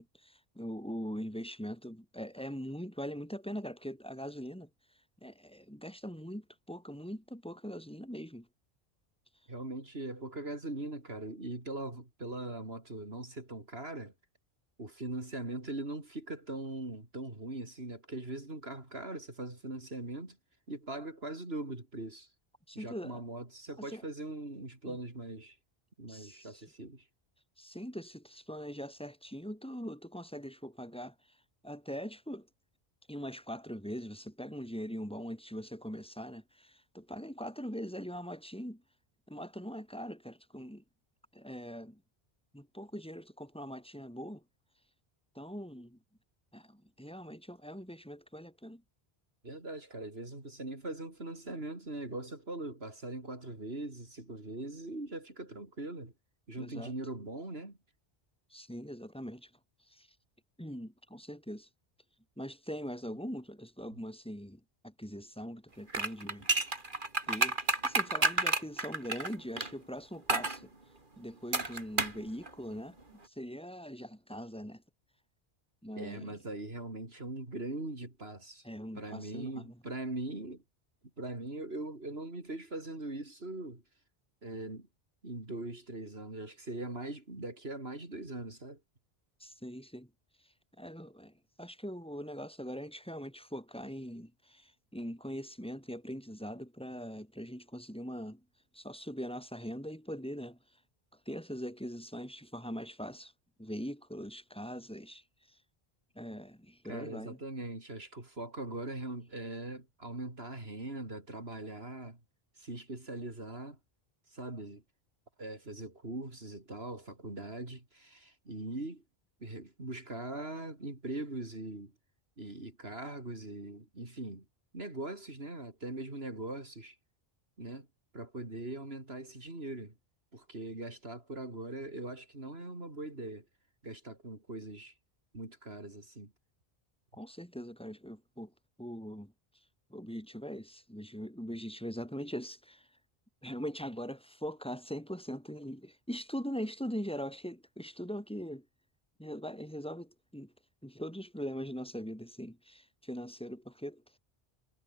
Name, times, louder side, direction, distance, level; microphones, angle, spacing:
voice 1, 0.0-4.7 5.2-8.5 22.7-23.2 23.8-24.0 24.9-25.0 26.1-26.6 27.6-31.1 31.6-32.5 33.1-38.8 39.3-40.8 41.3-42.0 42.5-44.4 45.3-46.0 46.5-48.8 56.6-56.9 58.5-59.5 59.9-60.1 60.6-61.7 62.4-66.5 67.3-70.7 71.2-74.8 75.8-76.4 78.6-79.8 89.4-90.1 90.8-98.4 98.7-100.6 101.3-103.3 103.6-105.6 106.1-107.4 137.1-138.5 138.8-139.3 139.9-142.9 143.4-148.7 149.2-150.5 150.8-154.2, equal, 5° left, 5.9 m, -42 dB
voice 2, 9.5-14.1 14.8-20.4 20.7-22.3 22.7-25.6 26.0-27.0 49.4-56.1 56.5-57.8 76.0-78.7 78.9-80.6 81.2-83.8 84.4-84.9 85.2-88.8 106.9-112.2 112.6-113.8 114.3-114.8 115.4-119.0 119.4-121.9 122.4-124.4 124.7-127.0 127.6-127.9 128.1-129.9 130.3-133.4 133.8-134.9 135.3-136.3, right 2 dB, 80° right, 4.9 m, -41 dB
sound 1, 65.9-69.7 70.3-70.6 71.5-72.2 72.5-72.6, right 2 dB, 55° right, 3.3 m, -30 dB
omnidirectional pair, 1.0 m